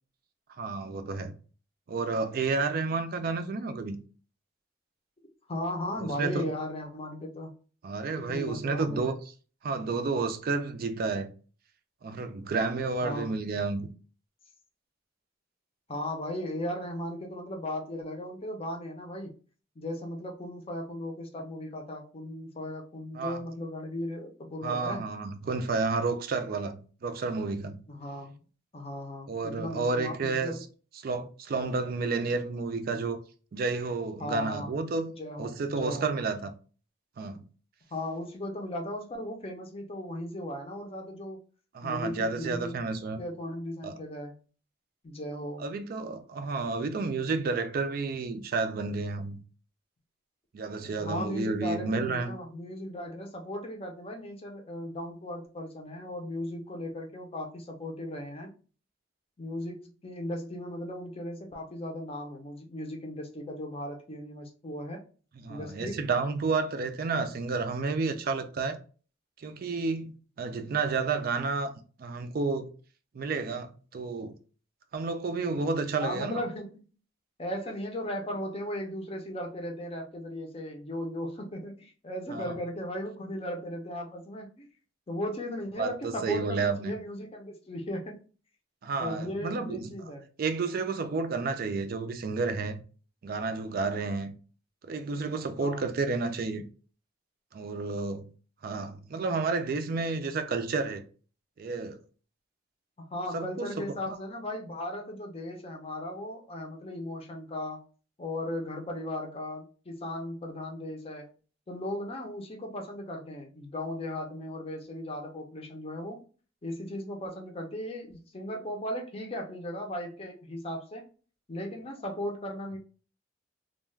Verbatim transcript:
हाँ वो तो है। और ए आर रहमान का गाना सुने हो कभी? हाँ हाँ उसने भाई, तो, यार रहमान के तो अरे भाई उसने तो दो, मतलब। हाँ दो दो ऑस्कर जीता है, और ग्रैमी अवार्ड भी मिल हाँ गया उनको। हाँ भाई, ए आर रहमान के तो मतलब बात ही अलग है। उनके तो गाने हैं ना भाई, जैसे मतलब कुन फयाकुन, रॉक स्टार मूवी का था कुन फयाकुन, जो हाँ मतलब रणवीर कपूर हाँ करता है। हाँ हाँ कुन फाया, हाँ रॉकस्टार वाला, रॉकस्टार मूवी का। हाँ हाँ हाँ, और कितना मस्त और गा- एक है मतलब। Slum slum dog Millionaire movie का जो जय हो हाँ गाना, हाँ, वो तो जय हो, उससे तो जय हो। ऑस्कर मिला था। हाँ हाँ उसी को तो मिला था ऑस्कर। वो फेमस भी तो वहीं से हुआ है ना, और ज्यादा जो हाँ हाँ, म्यूजिक ज्यादा से ज्यादा म्यूजिक फेमस हुआ। के अकॉर्डिंग डिजाइन किया गया है। जय हो। अभी तो, हाँ अभी तो म्यूजिक डायरेक्टर भी शायद बन गए हैं हम, ज्यादा से ज्यादा हाँ मूवी म्यूजिक अभी डायरेक्टर मिल भी रहे हैं। है, म्यूजिक डायरेक्टर है, सपोर्ट भी करते हैं भाई। Nature down to earth person है, और म्यूजिक को लेकर के वो काफी सपोर्टिव रहे हैं। म्यूजिक की इंडस्ट्री में मतलब उनकी वजह से काफी ज्यादा नाम है, म्यूजिक म्यूजिक इंडस्ट्री का, जो भारत की यूनिवर्स वो है हाँ इंडस्ट्री। ऐसे डाउन टू अर्थ रहते ना सिंगर, हमें भी अच्छा लगता है। क्योंकि अ, जितना ज्यादा गाना हमको मिलेगा, तो हम लोग को भी बहुत अच्छा हाँ लगेगा ना। मतलब ऐसा नहीं है, जो रैपर होते हैं वो एक दूसरे से लड़ते रहते हैं रैप के जरिए से, यो यो ऐसे कर हाँ करके भाई वो खुद ही लड़ते रहते हैं आपस में। तो वो चीज नहीं है, बात जबकि तो सही सपोर्ट बोले करनी आपने। चाहिए, म्यूजिक इंडस्ट्री है। तो हाँ ये मतलब ये चीज है। एक दूसरे को सपोर्ट करना चाहिए, जो भी सिंगर हैं, गाना जो गा रहे हैं, तो एक दूसरे को सपोर्ट हाँ करते रहना चाहिए। और अ, हाँ मतलब हमारे देश में जैसा कल्चर है, ये हाँ, सबको कल्चर के हिसाब सपोर्ट। से ना भाई, भारत जो देश है हमारा वो अ, मतलब इमोशन का और घर परिवार का, किसान प्रधान देश है। तो लोग ना उसी को पसंद करते हैं गांव देहात में, और वैसे भी ज्यादा पॉपुलेशन जो है वो इसी चीज को पसंद करती है। ये सिंगर पॉप वाले ठीक है अपनी जगह वाइब के हिसाब से, लेकिन ना सपोर्ट करना भी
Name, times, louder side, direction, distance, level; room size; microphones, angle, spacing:
voice 1, 0.6-1.4 1.9-4.0 6.0-6.5 7.8-9.2 9.6-11.3 12.0-13.9 23.1-23.4 24.6-27.8 29.3-30.6 31.0-33.2 33.5-35.1 35.4-36.5 37.2-37.4 41.7-43.2 43.8-43.9 45.6-49.4 50.5-52.3 65.4-68.8 69.4-71.7 72.0-72.7 73.1-74.3 74.9-76.4 82.3-82.6 85.8-86.9 88.8-89.9 90.4-92.8 93.2-94.3 94.8-96.7 97.5-98.3 98.6-101.0 101.6-102.0 103.3-104.2, right 4 dB, 50° right, 0.4 m, -31 dB
voice 2, 5.5-7.5 8.2-9.0 13.0-13.3 15.9-19.3 19.8-25.0 27.9-28.4 28.7-30.6 34.2-34.7 35.2-36.1 37.9-41.4 41.8-42.8 43.2-44.4 45.0-45.7 51.0-58.5 59.4-65.0 65.5-66.1 76.0-76.8 77.4-84.7 85.1-88.2 89.0-90.2 95.6-95.9 103.0-107.8 108.2-111.3 111.7-116.2 116.6-121.1 121.5-122.8, left 1 dB, 30° left, 0.6 m, -37 dB
2.3 x 2.2 x 3.2 m
head